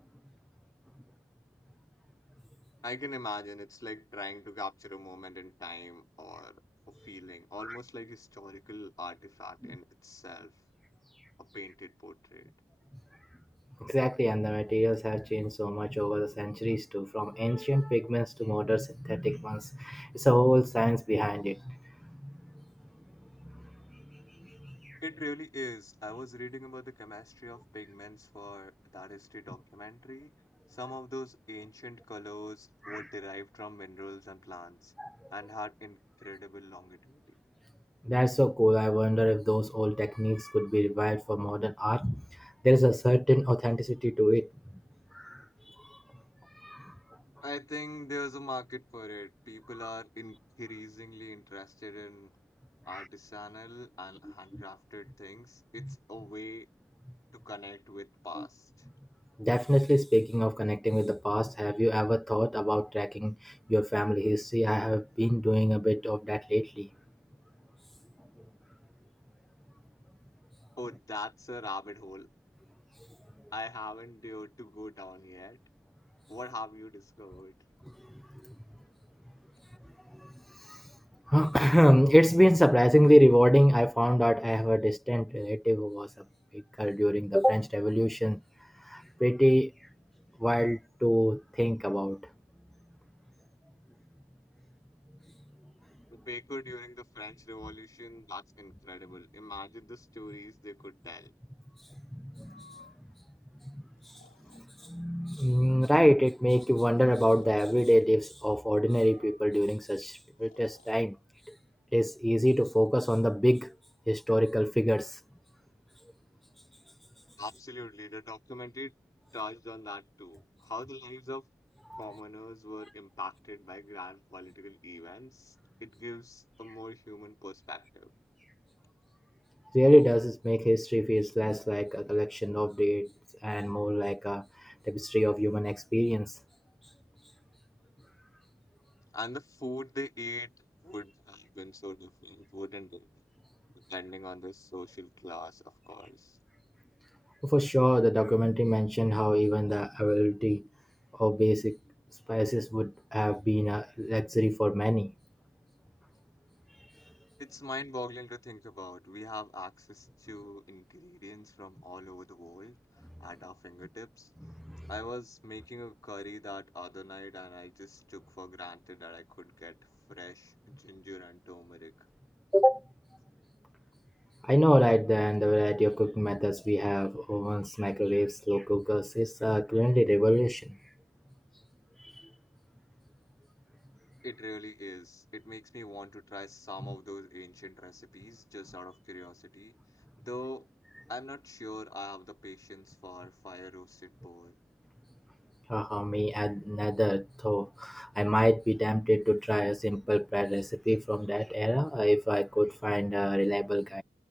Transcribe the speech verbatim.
I can imagine it's like trying to capture a moment in time or a feeling, almost like historical artifact in itself, a painted portrait. Exactly, and the materials have changed so much over the centuries too, from ancient pigments to modern synthetic ones. It's a whole science behind it. It really is. I was reading about the chemistry of pigments for that history documentary. Some of those ancient colors were derived from minerals and plants and had incredible longevity. That's so cool. I wonder if those old techniques could be revived for modern art. There's a certain authenticity to it. I think there's a market for it. People are increasingly interested in artisanal and handcrafted things. It's a way to connect with past. Definitely, speaking of connecting with the past, have you ever thought about tracking your family history? I have been doing a bit of that lately. Oh, that's a rabbit hole I haven't dared to go down yet. What have you discovered? It's been surprisingly rewarding. I found out I have a distant relative who was a baker during the French Revolution. Pretty wild to think about. Baker during the French Revolution, that's incredible. Imagine the stories they could tell. Mm, right, it makes you wonder about the everyday lives of ordinary people during such tumultuous time. It is easy to focus on the big historical figures. Absolutely, the documentary touched on that too. How the lives of commoners were impacted by grand political events. It gives a more human perspective. Really does it make history feels less like a collection of dates and more like a tapestry of human experience. And the food they ate would have been so different, wouldn't it? Depending on the social class, of course. For sure, the documentary mentioned how even the availability of basic spices would have been a luxury for many. It's mind-boggling to think about. We have access to ingredients from all over the world at our fingertips. I was making a curry that other night and I just took for granted that I could get fresh ginger and turmeric. I know, right? Then the variety of cooking methods we have ovens, microwaves, slow cookers is a culinary revolution. It really is. It makes me want to try some of those ancient recipes just out of curiosity. Though I'm not sure I have the patience for fire roasted boar. Haha, me another. Though I might be tempted to try a simple bread recipe from that era uh, if I could find a reliable guide.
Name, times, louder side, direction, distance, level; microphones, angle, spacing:
voice 1, 2.8-6.6 6.9-10.5 11.4-12.5 25.0-30.3 30.7-34.9 35.3-37.4 47.4-52.3 52.9-56.7 57.3-58.7 70.8-72.3 73.5-75.6 76.3-77.5 96.1-101.3 117.4-118.9 119.3-121.5 122.0-125.5 125.8-128.1 139.1-143.2 143.7-146.4 157.4-162.8 163.2-164.3 164.9-169.8 170.1-171.9 184.2-189.7 190.3-190.7 191.1-194.5, left 2 dB, 20° left, 3.8 m, -43 dB
voice 2, 13.8-21.8 22.2-22.3 24.4-25.0 32.8-33.1 35.0-35.1 38.1-44.5 45.1-46.0 46.5-46.9 52.9-53.1 58.4-58.5 59.4-66.9 78.4-78.5 80.1-81.0 81.3-86.1 86.5-88.4 88.8-89.9 90.4-92.2 101.8-102.8 103.6-103.8 104.0-104.3 104.5-111.2 111.4-111.6 111.9-113.7 114.1-115.2 121.9-122.0 129.7-133.1 133.4-136.4 136.8-136.9 137.2-137.3 147.4-150.6 151.1-151.8 152.3-155.1 156.7-157.1 164.7-164.8 172.5-172.8 174.4-180.8 182.0-182.3 195.7-204.0, equal, ahead, 0.4 m, -26 dB
Breathing, 102.4-103.0 104.0-104.9 105.4-105.8 107.0-108.0 108.8-109.7 110.4-111.0, left 2 dB, 50° left, 3.3 m, -57 dB
head